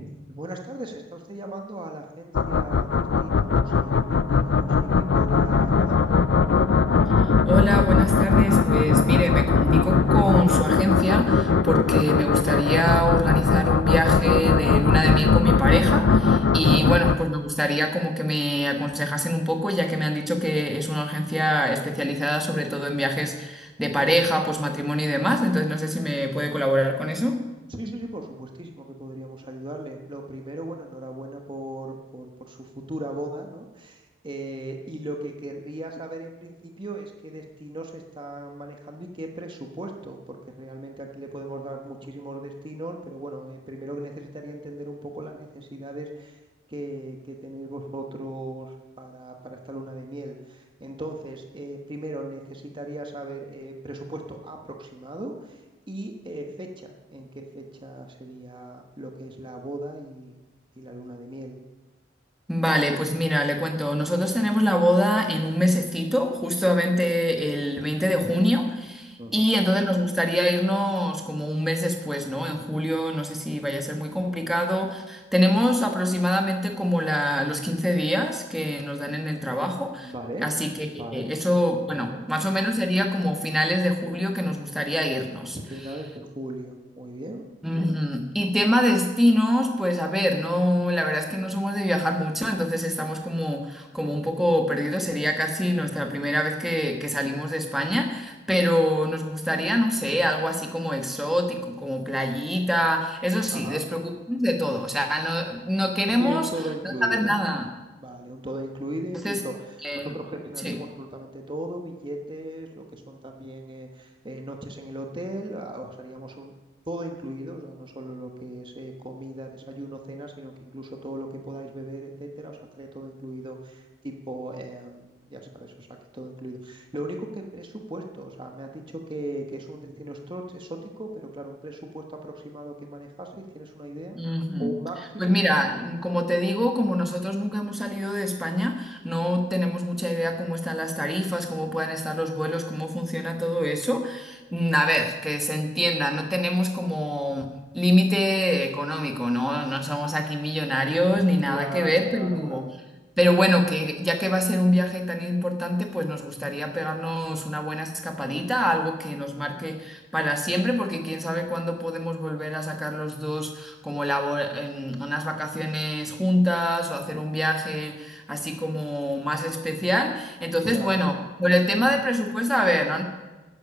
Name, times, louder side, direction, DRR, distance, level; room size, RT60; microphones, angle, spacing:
voice 1, 0.0-6.2 16.7-16.9 27.7-46.4 46.7-60.4 60.8-61.6 69.2-69.4 80.0-80.5 80.9-81.3 81.9-82.3 85.5-87.4 87.7-88.0 103.5-103.8 106.1-107.3 108.0-116.5 116.9-134.2 134.6-135.4 151.4-152.7 153.2-153.3 170.6-171.0 171.8-171.9, right 1 dB, 25° right, 3 dB, 1.1 m, -37 dB
sound 1, 2.3-17.2, left 5 dB, 65° left, 0.4 m, -19 dB
voice 2, 7.1-27.4 62.5-80.1 80.4-85.6 87.6-106.5 107.1-107.7 109.2-109.4 109.8-110.1 110.6-110.8 134.1-134.7 135.2-152.6 153.2-171.1 171.4-173.0, equal, ahead, 2 dB, 1.2 m, -25 dB
11.5 x 10.0 x 7.0 m, 1.1 s
head